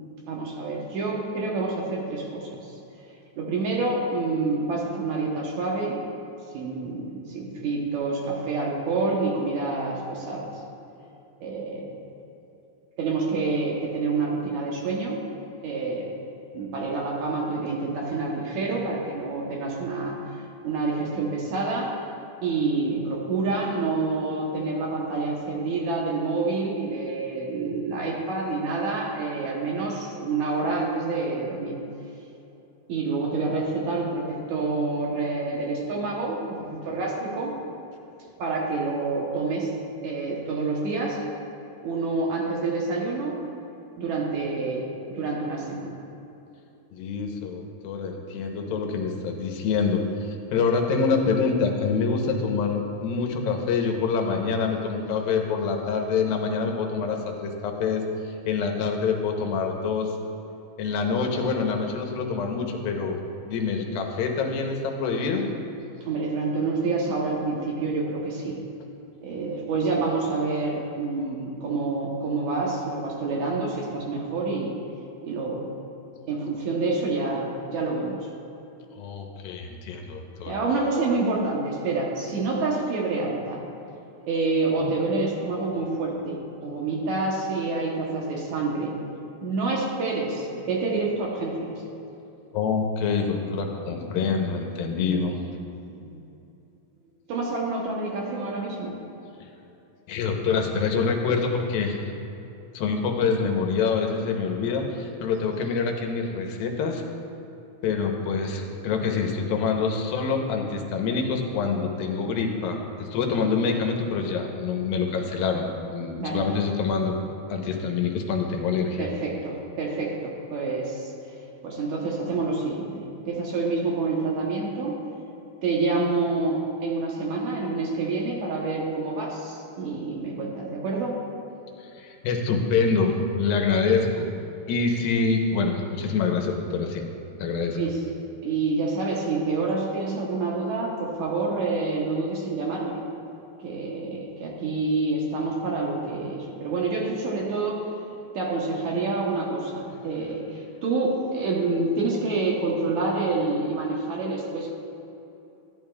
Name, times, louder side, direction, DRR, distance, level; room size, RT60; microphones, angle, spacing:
voice 1, 0.3-2.7 3.4-6.0 6.5-10.5 11.4-11.9 13.0-15.2 15.6-16.1 16.5-20.2 20.6-22.0 22.4-31.8 32.9-37.6 38.4-39.7 40.0-41.2 41.8-43.4 44.0-44.8 45.1-46.0 66.1-68.6 69.2-74.7 75.2-75.7 76.3-78.2 80.4-83.6 84.3-88.9 89.4-91.7 96.0-96.2 97.3-98.9 116.2-116.6 119.0-121.1 121.6-125.0 125.6-131.2 137.8-138.0 138.4-143.0 143.6-147.8 148.3-154.7, right 3 dB, 65° right, -2 dB, 2.1 m, -27 dB
voice 2, 46.9-58.0 58.5-60.1 60.8-63.2 63.5-65.5 79.0-80.5 84.8-84.9 92.5-95.4 100.1-102.1 102.7-107.0 107.8-117.2 117.5-119.1 131.9-134.3 134.7-137.1 137.4-137.8, left 5 dB, 90° left, 2 dB, 2.6 m, -26 dB
14.0 x 11.0 x 2.4 m, 2.8 s
omnidirectional pair, 4.1 m